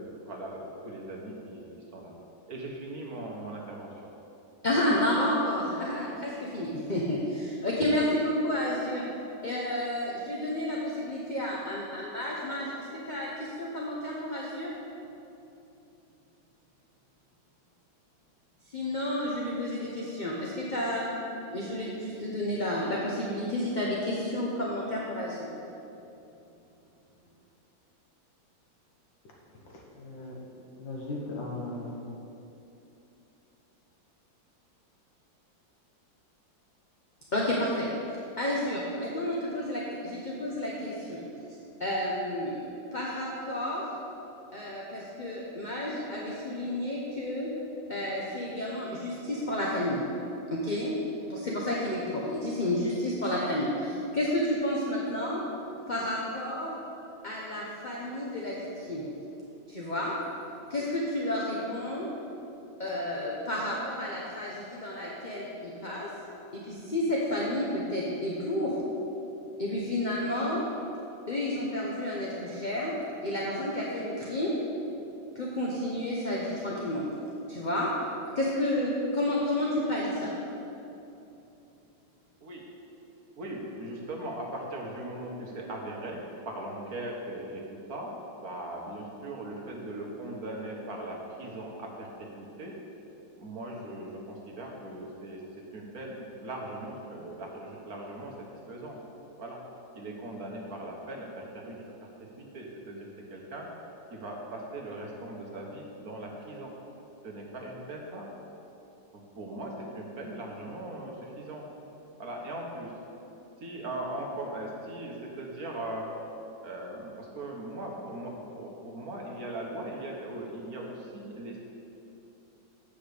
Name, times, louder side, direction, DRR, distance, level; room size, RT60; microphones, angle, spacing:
voice 1, 0.0-2.1 2.5-3.9 82.4-82.6 83.4-87.6 87.9-88.1 88.4-92.7 93.4-95.4 95.7-98.3 98.7-99.0 99.4-99.6 99.9-101.8 102.4-103.7 104.1-106.7 107.2-108.3 109.1-111.6 112.2-112.9 113.6-116.1 116.6-121.6, right 1 dB, 55° right, -1 dB, 1.5 m, -39 dB
voice 2, 4.6-9.0 9.4-14.7 18.7-21.1 21.5-25.5 37.3-37.9 38.4-41.2 41.8-42.6 42.9-43.8 44.5-47.5 47.9-50.0 50.5-51.0 51.3-55.4 55.9-56.7 57.2-59.0 59.7-60.1 60.7-62.1 62.6-66.1 66.5-68.7 69.6-70.6 71.3-73.0 73.2-74.6 75.3-77.0 77.5-77.9 78.3-80.3, left 1 dB, 35° left, -4 dB, 0.7 m, -31 dB
voice 3, 29.2-32.0, left 2 dB, 70° left, -1 dB, 2.0 m, -39 dB
8.0 x 5.9 x 6.7 m, 2.9 s
omnidirectional pair, 2.1 m